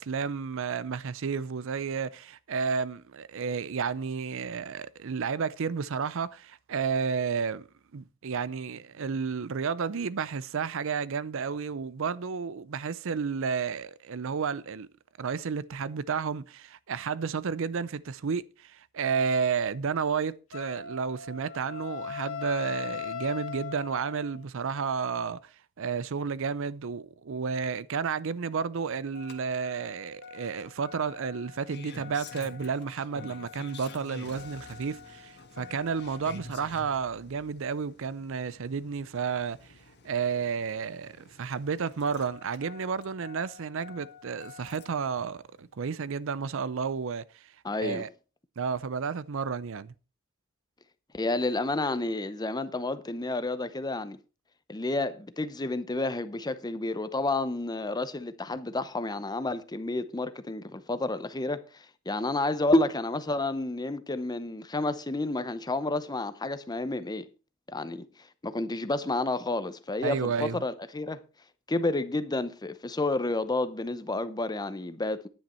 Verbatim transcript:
اسلام آه، مخاشيف، وزي آم، آه، يعني آه، لعيبه كتير بصراحه. آه، يعني الرياضه دي بحسها حاجه جامده قوي. وبرضه بحس ال- اللي هو ال- ال- رئيس الاتحاد بتاعهم حد شاطر جدا في التسويق. آه، دانا وايت، آه، لو سمعت عنه، حد آه، جامد جدا وعامل بصراحة آه، شغل جامد. و- وكان عاجبني برضو ال- آه، الفترة اللي فاتت دي تابعت بلال محمد لما كان بطل الوزن الخفيف. فكان الموضوع بصراحة جامد قوي وكان شديدني. ف آه، فحبيت اتمرن. عاجبني برضو ان الناس هناك بت صحتها كويسة جدا ما شاء الله. و ايوه. اه آه، فبدأت اتمرن يعني. هي للامانه يعني زي ما انت ما قلت ان هي رياضه كده يعني اللي هي بتجذب انتباهك بشكل كبير. وطبعا رئيس الاتحاد بتاعهم يعني عمل كميه ماركتنج في الفتره الاخيره. يعني انا عايز اقول لك انا مثلا يمكن من خمس سنين ما كانش عمري اسمع عن حاجه اسمها ام ام ايه. يعني ما كنتش بسمع عنها خالص. فهي في ايوه ايوه. الفتره الاخيره كبرت جدا في في سوق الرياضات بنسبه اكبر. يعني بقت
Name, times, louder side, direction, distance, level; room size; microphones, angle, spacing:
voice 1, 0.0-7.7 7.9-14.9 15.2-25.5 25.8-39.6 40.0-47.4 47.8-48.1 48.6-49.9 70.0-70.6, right 6 dB, 65° right, 0.5 m, -31 dB
Wind instrument woodwind instrument, 20.5-24.5, left 7 dB, 80° left, 1.4 m, -38 dB
Engine starting, 29.1-45.1 46.3-46.4, left 5 dB, 55° left, 1.5 m, -48 dB
voice 2, 47.6-48.0 51.1-54.2 54.7-67.3 67.7-68.1 68.4-71.2 71.7-75.3, left 2 dB, 20° left, 0.7 m, -30 dB
10.0 x 9.2 x 4.3 m
head